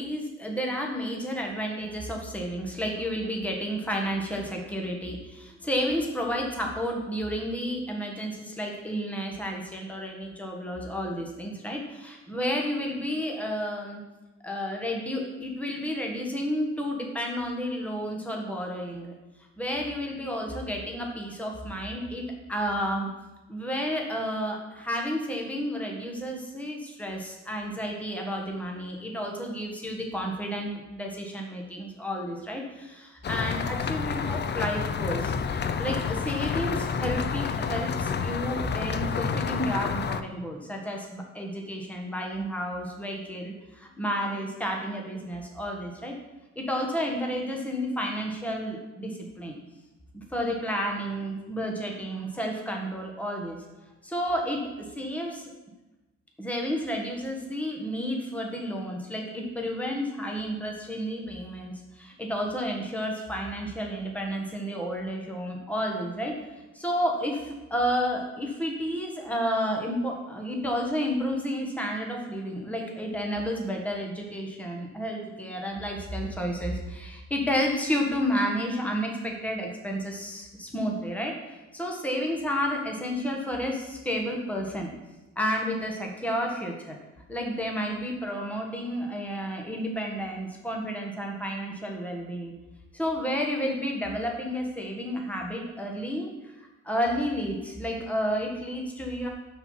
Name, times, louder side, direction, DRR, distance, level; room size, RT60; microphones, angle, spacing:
voice 1, 0.0-14.0 14.4-19.1 19.6-22.2 22.5-23.1 23.5-46.1 46.5-49.6 50.1-53.6 54.0-55.5 56.4-66.3 66.7-84.9 85.3-87.0 87.3-92.5 92.9-99.3, equal, 5° left, 0 dB, 1.5 m, -31 dB
sound 1, 33.2-40.2, left 6 dB, 35° left, 0.5 m, -29 dB
5.8 x 5.7 x 5.6 m, 1.1 s
cardioid pair, 90°, 30 cm